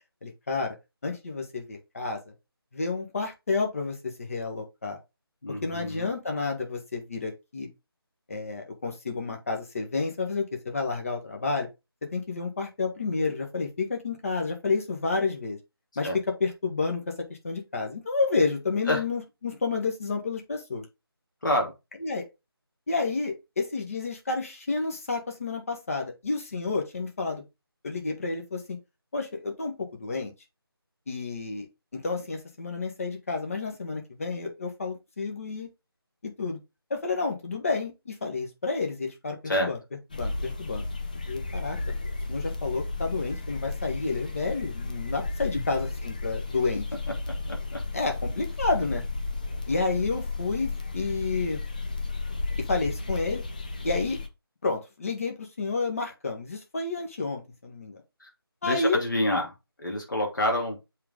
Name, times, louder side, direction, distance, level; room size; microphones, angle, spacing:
voice 1, 0.2-0.7 1.0-2.2 2.7-5.0 5.6-7.7 8.3-11.7 12.0-15.6 15.9-17.1 17.4-20.8 22.0-22.2 22.9-27.4 27.8-28.6 29.1-30.3 31.1-31.7 31.9-35.7 36.2-36.6 36.9-39.8 40.1-40.8 41.3-42.0 42.3-46.8 47.9-49.0 49.7-51.6 52.7-53.4 53.8-54.2 54.6-58.0 58.6-59.0, left 4 dB, 35° left, 1.6 m, -30 dB
voice 2, 5.4-6.1 16.0-16.2 18.9-19.0 21.4-21.7 39.5-39.7 47.5-47.8 58.2-58.3 58.6-59.5 59.8-60.8, left 1 dB, 50° left, 2.7 m, -27 dB
sound 1, 40.1-54.3, left 3 dB, 20° left, 0.5 m, -33 dB
7.4 x 3.9 x 3.7 m
figure-of-eight pair, 160°, 13 cm